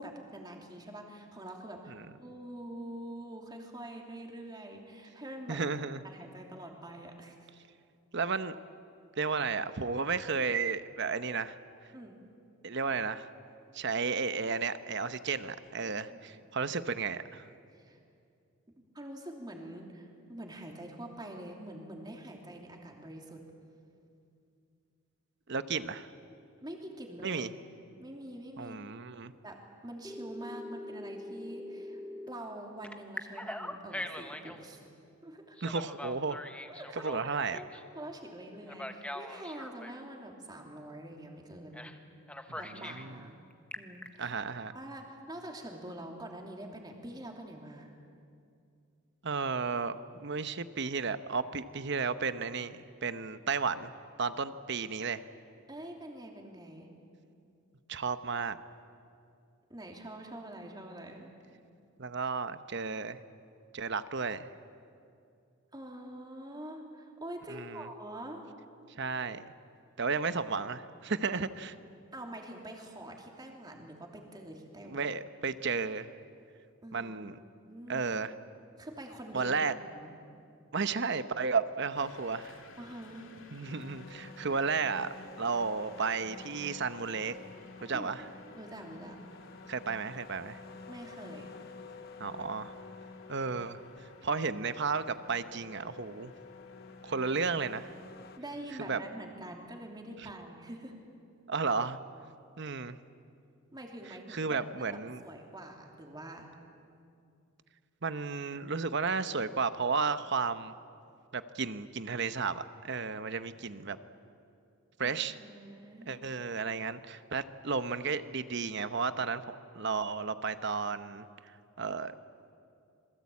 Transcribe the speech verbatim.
แบบนานๆทีใช่ป่ะของเราคือแบบอืม อู้ค่อยๆเรื่อยๆให้มันแบบการหายใจตลอดไปอ่ะ แล้วมันเรียกว่าอะไรอ่ะผมก็ไม่เคยแบบไอ้นี่นะอืมเรียกว่าอะไรนะใช้เอเออันเนี้ยไอออกซิเจนอ่ะเออความรู้สึกเป็นไงอ่ะความรู้สึกเหมือนเหมือนหายใจทั่วไปเลยเหมือนเหมือนได้หายใจในอากาศบริสุทธิ์แล้วกลิ่นอ่ะไม่มีกลิ่นเลยไม่มีไม่มีไม่อืมีมแบบมันชิลมากมันเป็นอะไรที่เราวันหนึ่งเราใช้ประมาณเออHey, สี่กระปุก Lincoln. โอ้ Set up โห about thirty-eight กระปุกละ silver เท่าไหร่ อ่ะ coins เพราะเราฉีดเรื่อ and ย about a ๆไม่แพ gallon of งจะได้ survey มันแบบสามร้อยอะไรอย่างเงี้ยไม่เกิน and, and a บา fresh อื T V. มๆอืมอ่าฮะอ่าฮะว่านอกจากเฉิงตัวเราก่อนหน้านี้ได้ไปไหนปีที่แล้วไปไหนมาเออไม่ใช่ปีที่แล้วอ๋อปีปีที่แล้วเป็นไอ้นี่เป็นไต้หวันตอนต้นปีนี้เลยเอ้ยเป็นไงเป็นไงชอบมากไหนชอบชอบอะไรชอบอะไรแล้วก็เจอเจอรักด้วยอ๋อโอ้ยจอืริงเหรอมใช่แต่ว่ายังไม่สมหวังนะ เอาหมายถึงไปขอที่ไต้หวันหรือว่าไปเจอที่ไต้หวันไม่ไปเจออืมันเออมคือไปคนเดียววันแรกไม่ใช่ไปกับไปกับครอบครัว อ๋อฮะ คือวันแรกอ่ะเราไปที่ซันมูนเลกรู้อืมจักปะรู้จักรู้จักเคยไปไหมเคยไปไหมไม่เคยอ๋อเออพอเห็นในภาพกับไปจริงอ่ะโอ้โหคนละเรื่องเลยนะได้ยินคือแบบแบบนั้นเหมือนกันก็เลยไม่ได้ไป อ๋อเหรออืมหมายถึงหมายถึงคือซันแบบเหมือน มูนมันสวยกว่าหรือว่ามันรู้สึกว่าน่าสวยกว่าเพราะว่าความแบบกลิ่นกลิ่นทะเลสาบอ่ะเออมันจะมีกลิ่นแบบ อื fresh เออมอะไรงั้นและลมมันก็ดีๆไงเพราะว่าตอนนั้นผมเราเราไปตอนเอ่อ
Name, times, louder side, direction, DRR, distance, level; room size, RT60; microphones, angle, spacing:
voice 1, 0.0-1.9 2.2-5.6 6.0-7.5 11.9-12.2 16.1-16.3 17.7-18.0 18.9-23.4 26.6-27.7 28.0-28.8 29.4-32.0 32.3-34.8 35.2-35.6 36.7-37.1 37.5-37.7 37.9-41.8 42.6-43.4 43.8-44.3 44.7-47.9 55.7-56.9 59.7-61.3 65.7-68.4 72.1-75.0 76.8-77.1 77.5-78.1 78.8-79.5 79.8-80.1 82.8-83.3 87.9-88.1 88.5-89.2 90.9-91.5 98.4-100.9 103.7-106.5 115.0-116.2, right 1 dB, 20° right, 1 dB, 3.0 m, -45 dB
voice 2, 5.5-6.0 8.1-8.6 9.2-11.6 12.6-13.3 13.7-17.4 25.5-26.1 27.2-27.5 28.6-29.3 35.6-36.4 37.0-37.6 42.5-43.2 44.2-44.7 49.2-53.9 54.2-55.2 57.9-58.6 62.0-63.2 63.7-64.5 67.5-67.9 69.0-69.5 70.0-71.7 74.8-76.1 76.9-77.4 77.9-78.3 79.3-79.8 80.7-82.6 83.5-85.1 85.4-87.4 87.8-88.2 89.7-90.6 92.2-92.7 93.3-93.8 94.2-96.3 97.0-97.9 98.9-99.0 101.5-102.0 102.6-103.0 104.3-105.2 108.0-110.7 111.3-114.0 115.0-115.4 116.1-121.3 121.8-122.1, right 5 dB, 55° right, 12 dB, 0.9 m, -33 dB
Telephone, 30.0-32.3 32.8-34.6 35.6-37.8 38.7-40.0 41.7-42.0 42.3-43.1 43.5-44.1, left 1 dB, 5° left, 1.1 m, -42 dB
sound 1, 81.9-98.8, left 3 dB, 65° left, 2.2 m, -58 dB
sound 2, 83.6-98.4, left 4 dB, 50° left, 1.1 m, -50 dB
27.5 x 21.0 x 8.5 m, 2.5 s
head